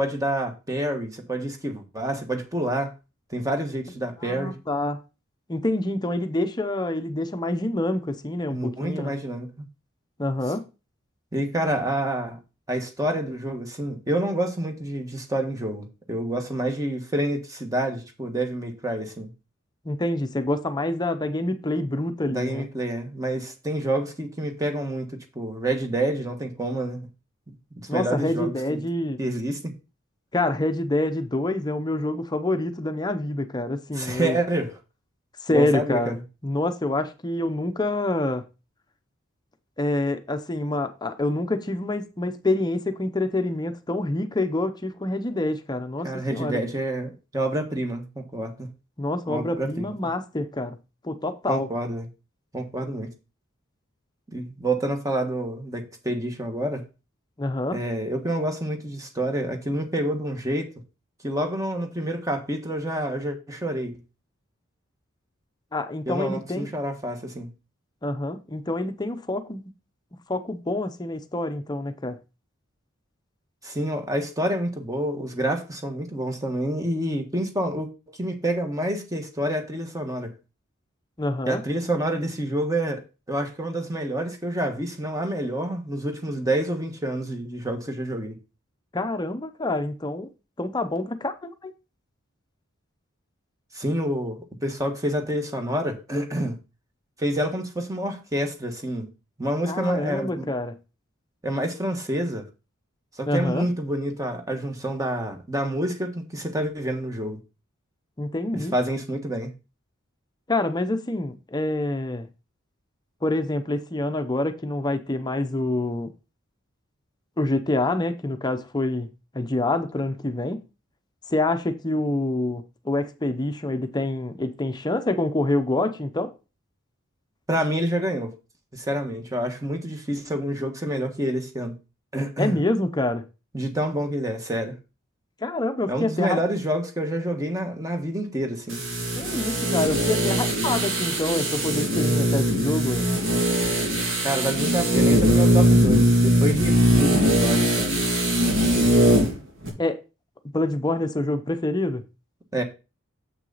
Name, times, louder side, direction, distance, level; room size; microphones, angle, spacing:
voice 1, 0.0-2.9 3.3-4.5 8.5-9.6 11.3-12.4 12.7-19.3 22.3-27.0 27.8-28.8 29.2-29.7 33.9-34.7 35.5-36.2 46.0-48.7 49.3-49.9 51.5-52.1 52.5-53.1 54.3-56.8 57.7-60.7 61.2-64.0 66.1-67.5 73.6-80.3 81.5-88.4 93.7-96.6 97.2-99.1 99.4-100.4 101.4-102.5 103.2-107.4 108.5-109.5 127.5-128.4 128.7-131.8 132.1-132.6 133.5-134.7 135.9-138.9 144.2-148.0 148.4-149.0 152.5-152.6, right 1 dB, 15° right, 1.4 m, -28 dB
voice 2, 4.2-5.0 5.5-9.1 10.2-10.6 19.8-22.6 27.9-29.2 30.3-34.4 35.4-36.2 36.4-38.4 39.8-46.6 49.0-50.8 51.0-51.7 57.4-57.8 65.7-66.7 68.0-69.7 70.3-72.2 81.2-81.6 88.9-90.3 90.6-91.7 99.6-100.7 103.3-103.6 108.2-108.7 110.5-112.3 113.2-116.1 117.4-119.1 119.3-120.6 121.3-126.3 132.4-133.2 135.4-136.4 139.1-143.1 149.8-150.0 150.5-152.0, left 2 dB, 20° left, 0.7 m, -26 dB
sound 1, 138.7-149.4 149.6-149.7, equal, 70° right, 3.2 m, -21 dB
7.8 x 6.1 x 4.0 m
head